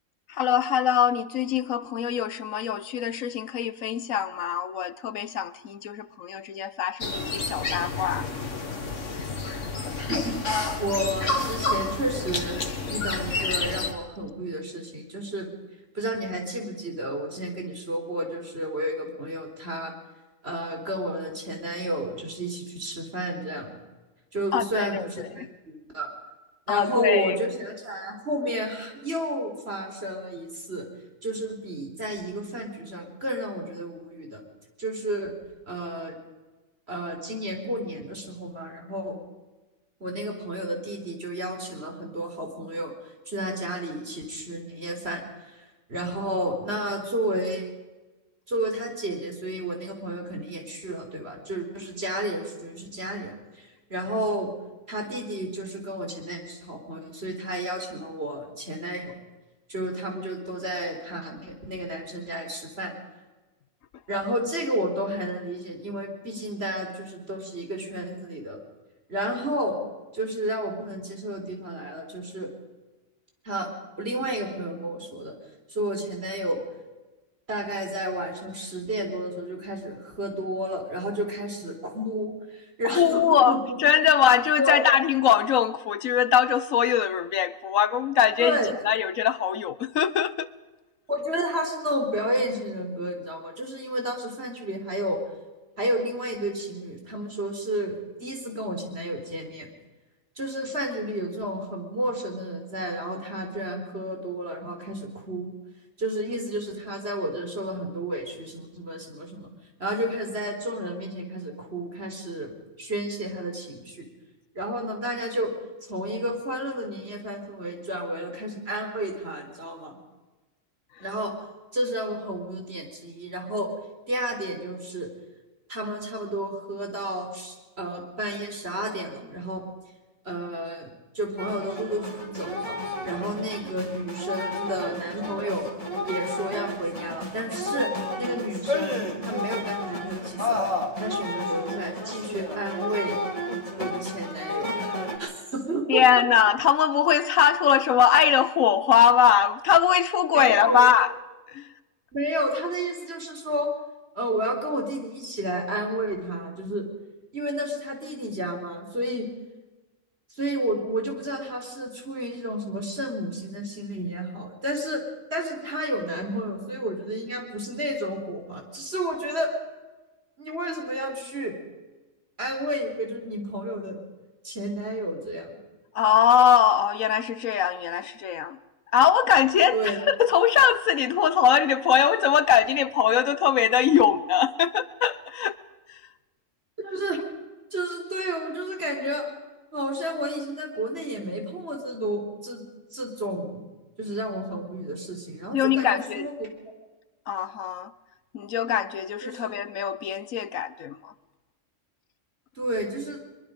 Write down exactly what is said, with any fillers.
h e l l o h e l l o 你最近和朋友有什么有趣的事情可以分享吗？我特别想听，就是朋友之间发生的一些小八卦。啊，我之前确实遇到一个让我很无语的事情，就是不知道你还记不记得，我之前跟你说过，就是我有一个朋友，他呃跟我的前男友就是一起去吃饭，这样，就哦，虽对然不是太对对，熟的，然哦，后我就对，想起来后面又发生了一次，就是比在一个饭局上更让我觉得无语的，就是呃呃今年过年的时候嘛，然后。我那个朋友的弟弟就邀请了很多好朋友去他家里一起吃年夜饭，然后那作为作为他姐姐，所以我那个朋友肯定也去了，对吧？就就是家里人，属于是家里人。然后他弟弟就是跟我前男友是好朋友，所以他也邀请了我前男友，就是他们就都在他那个男生家里吃饭。然后这个我都还能理解，因为毕竟大家就是都是一个圈子里的。然后就是让我不能接受的地方来了，就是他我另外一个朋友跟我说的，说我前男友大概在晚上十点多的时候就开始喝多了，然后就开始哭，然哭，后真的吗？就是在大庭广众哭，就是当着所有的人面哭啊！我感觉你前对，男友真的好勇。我觉得他是那种表演型人格，你知道吗？就是因为当时饭局里还有还有另外一对情侣，他们说是第一次跟我前男友见面，就是饭局里有这种很陌生的人在，然后他居然喝多了，然后开始哭，就是意思就是他在我这受了很多委屈，什么什么什么什么，然后就开始在众人面前开始哭，开始宣泄他的情绪。然后呢，大家就从一个欢乐的年夜饭氛围转为了开始安慰他，你知道吗？然后这是让我很无语的点之一。然后第二点就是，他们差不多喝到呃半夜十二点了，然后呃就朋友都陆陆续续走了，然后那个女生的男朋友也说要回家了，但是那个女生她没有跟男朋友一起走，她选择留下来继续安慰我的前男友。天呐，他们不会擦出了什么爱的火花吧？他不会出轨了没有，吧？没有，他的意思就是说，呃，我要跟我弟弟一起来安慰他，就是因为那是他弟弟家嘛，所以，所以我我就不知道他是出于一种什么圣母心的心理也好，但是但是他有男朋友，所以我觉得应该不是那种火花，只是我觉得你为什么要去安慰一个就是你朋友的前男友这样？哦哦，原来是这样，原来是这样啊！我感觉 对，从上次你吐槽了你的朋友，我怎么感觉你朋友都特别的勇呢？就是就是对我就是感觉好像我以前在国内也没碰过这种这这种就是让我很无语的事情，然后就你就大家感觉，说我啊哈，你就感觉就是特别没有边界感，对吗？对，就是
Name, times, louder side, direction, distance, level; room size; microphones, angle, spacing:
voice 1, 0.3-8.3 24.5-25.1 25.4-25.5 26.7-27.4 82.9-88.6 88.8-90.5 145.9-151.1 151.5-151.7 175.9-178.6 178.9-185.6 185.9-186.0 195.5-196.3 197.3-197.9 198.3-201.1, left 9 dB, 90° left, 1.3 m, -22 dB
sound 1, 7.0-13.9, left 3 dB, 70° left, 2.1 m, -30 dB
voice 2, 10.1-12.6 12.9-15.5 15.9-19.9 20.4-23.7 24.3-26.1 26.7-30.9 31.2-34.4 34.8-35.3 35.7-36.2 36.9-39.1 40.0-42.9 43.3-45.6 45.9-47.6 48.5-54.5 54.9-59.1 59.7-62.9 64.1-68.6 69.1-69.8 70.1-72.5 73.4-73.7 74.0-75.3 75.7-76.6 77.5-83.6 84.6-84.8 88.4-88.7 91.1-95.2 95.8-99.7 100.4-105.5 106.0-109.5 109.8-112.5 112.8-114.0 114.5-115.5 115.9-120.0 121.0-121.3 121.7-123.7 124.1-125.1 125.7-129.6 130.2-132.8 133.0-135.7 136.0-137.9 138.2-140.6 141.0-143.2 143.8-144.8 145.2-146.2 150.3-150.9 152.1-153.7 154.1-156.9 157.3-159.3 160.3-165.0 165.3-169.5 170.4-171.6 172.4-174.0 174.4-175.5 179.7-180.0 186.8-187.2 187.7-189.3 189.7-192.6 192.9-193.6 194.0-196.5 199.2-199.5 202.6-203.2, right 1 dB, 50° right, 4.4 m, -31 dB
sound 2, 131.4-145.2, left 1 dB, 25° left, 3.9 m, -31 dB
23.5 x 23.0 x 5.2 m
omnidirectional pair, 1.3 m